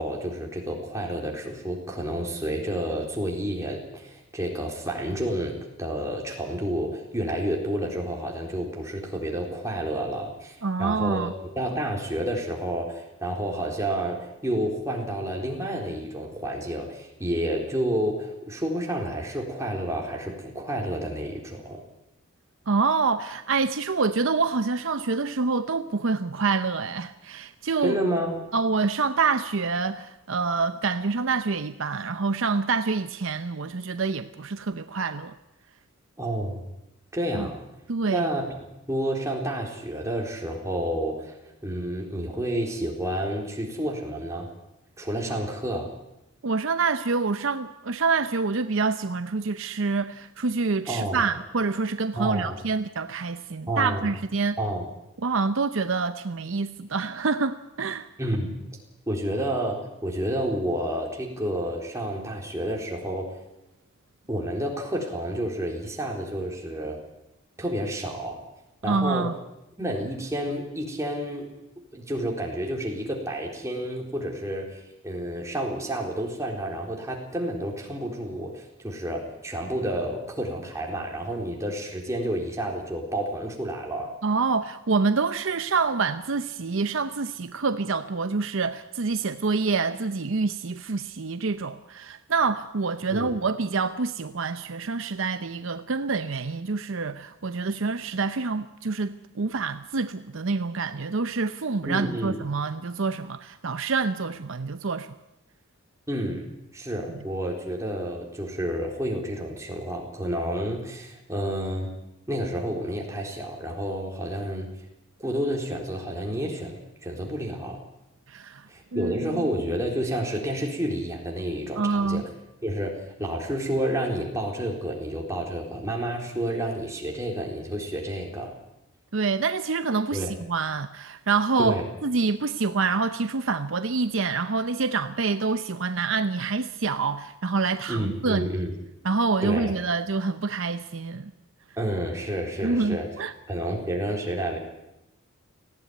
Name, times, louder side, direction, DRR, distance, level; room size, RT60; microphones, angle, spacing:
voice 1, 0.0-21.8 27.8-28.5 36.2-36.6 37.1-37.6 38.1-38.5 38.9-41.4 41.6-44.5 45.0-45.9 50.9-51.3 52.2-52.5 53.7-54.1 54.6-54.9 58.2-58.5 59.1-63.3 64.3-67.0 67.6-68.4 68.8-69.3 69.8-71.5 71.9-84.1 93.0-93.3 101.9-102.4 106.1-106.5 106.7-111.9 112.3-114.7 115.2-117.8 118.7-122.3 122.6-128.5 130.1-130.3 131.6-131.8 137.9-138.8 139.4-139.7 141.8-143.1 143.5-144.6, right 1 dB, 15° right, 0 dB, 3.9 m, -30 dB
voice 2, 10.6-11.3 22.7-28.0 28.5-35.3 37.3-37.5 37.9-38.3 46.4-54.6 55.2-58.1 68.8-69.4 84.2-105.1 118.3-118.6 118.9-119.5 121.8-122.2 129.1-131.8 132.0-138.5 139.0-141.3 142.6-143.3, right 4 dB, 65° right, 10 dB, 0.7 m, -26 dB
18.5 x 16.0 x 9.3 m, 0.89 s
head